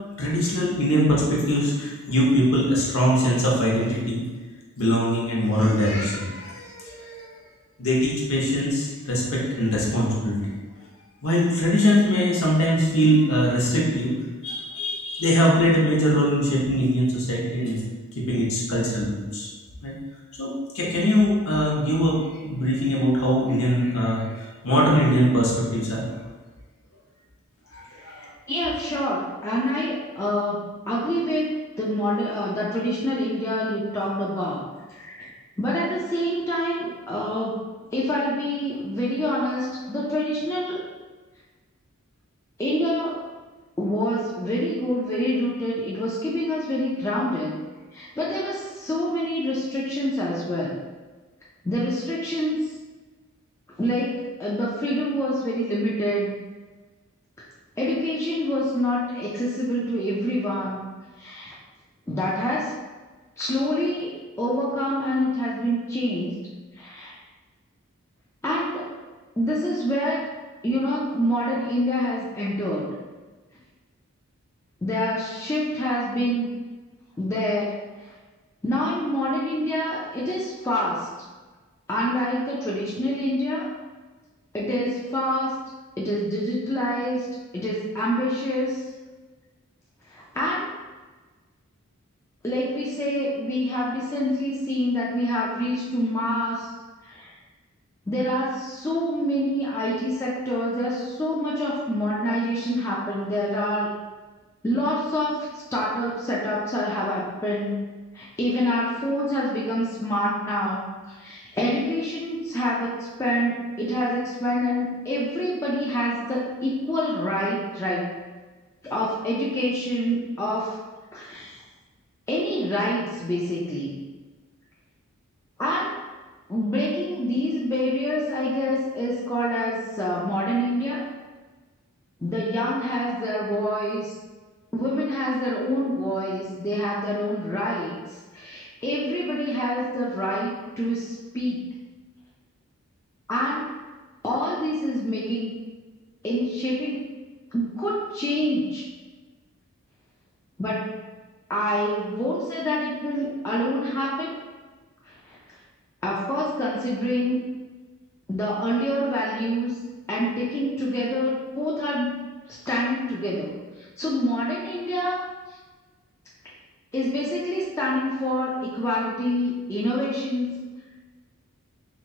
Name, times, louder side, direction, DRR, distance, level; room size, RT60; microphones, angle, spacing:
voice 1, 0.2-4.2 4.8-7.3 7.8-10.4 11.2-14.1 14.4-17.8 18.2-19.5 19.8-20.0 20.4-26.2 27.7-28.2, equal, 65° left, -3 dB, 0.8 m, -22 dB
voice 2, 28.0-35.3 35.6-37.6 37.9-40.8 42.6-43.2 43.8-47.6 47.9-50.8 51.6-52.7 53.8-56.3 57.8-60.8 61.2-61.6 62.1-62.8 63.4-66.4 66.8-67.2 68.4-68.9 69.4-70.3 70.6-72.9 74.8-76.5 77.2-77.8 78.6-81.1 81.9-83.7 84.5-85.5 86.0-87.3 87.5-88.9 90.1-90.7 92.4-96.7 97.1-97.3 98.1-103.9 104.6-107.8 108.1-118.2 118.8-120.8 121.1-121.6 122.3-124.0 125.6-126.0 126.5-131.1 132.2-134.1 134.7-141.7 143.3-143.7 144.2-145.5 146.2-147.1 147.5-148.9 150.6-151.0 151.5-154.4 155.0-155.6 156.0-157.4 158.3-159.8 160.1-162.1 162.5-163.5 163.8-165.3 166.9-170.5, equal, 10° left, -6 dB, 0.3 m, -26 dB
3.0 x 2.5 x 2.6 m, 1.3 s
head